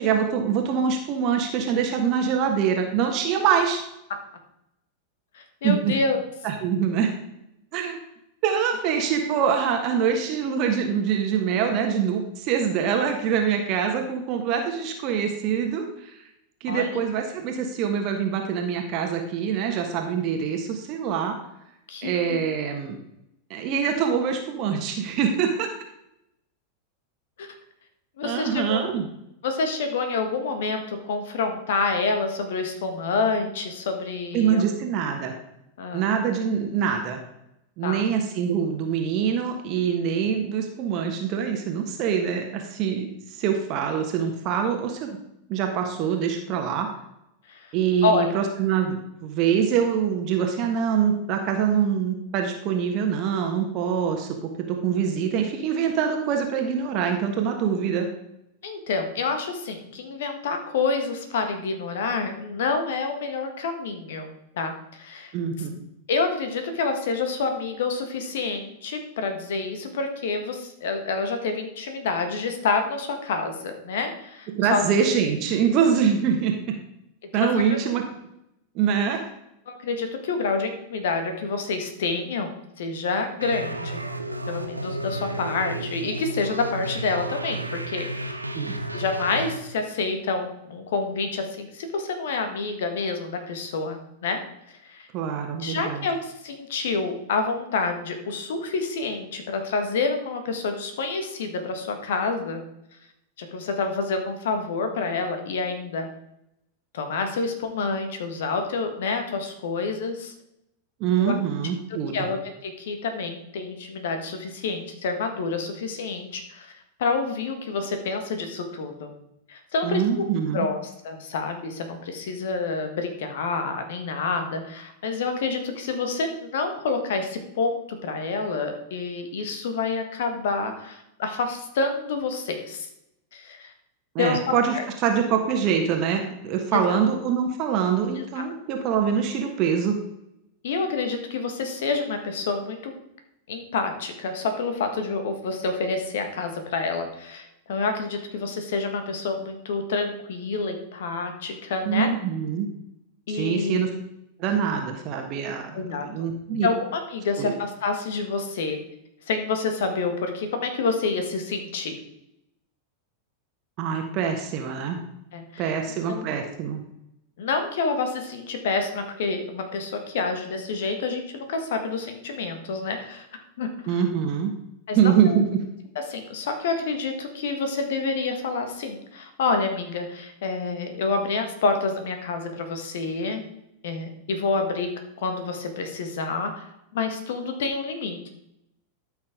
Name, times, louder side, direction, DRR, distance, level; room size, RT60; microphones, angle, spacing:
voice 1, 0.0-3.8 5.6-6.0 6.4-7.1 7.7-8.0 8.4-16.2 16.6-21.4 22.0-23.0 23.5-25.7 28.2-29.1 34.3-35.3 35.9-37.2 37.8-45.2 45.5-46.9 47.7-54.4 54.7-58.1 65.3-65.7 74.5-76.8 77.3-78.0 78.7-79.3 88.5-88.8 95.1-96.1 111.0-112.2 119.8-120.7 134.1-134.8 135.0-140.0 151.8-152.7 153.3-153.9 154.4-155.8 156.0-156.7 157.4-157.5 163.8-165.0 165.6-166.8 173.9-174.5 174.9-175.6, right 7 dB, 40° right, 3 dB, 1.4 m, -24 dB
voice 2, 5.3-6.2 16.7-17.0 21.9-22.4 27.4-27.5 28.2-28.8 29.4-34.6 35.8-36.0 37.8-38.1 47.5-47.7 48.0-48.3 58.6-64.3 64.6-65.3 66.1-74.8 77.4-77.6 79.7-82.5 82.8-84.0 84.5-88.4 88.9-94.4 94.7-95.1 95.6-102.6 103.4-106.1 106.9-110.3 111.2-111.3 111.9-116.7 117.0-119.1 119.5-120.2 120.5-120.8 121.0-132.9 133.3-133.7 134.2-134.4 134.7-134.8 136.7-137.0 138.2-138.3 140.6-142.9 143.5-152.1 153.3-153.8 155.7-156.1 156.6-158.8 159.3-162.0 165.3-165.7 166.1-166.3 167.4-173.3 173.6-173.9 174.9-175.4 176.1-183.4 183.8-184.9 185.2-188.3, left 4 dB, 60° left, 6 dB, 1.7 m, -28 dB
sound 1, 83.4-89.6, right 1 dB, 85° right, 0.8 m, -32 dB
13.0 x 6.2 x 3.8 m, 0.82 s
figure-of-eight pair, 90°, 0 cm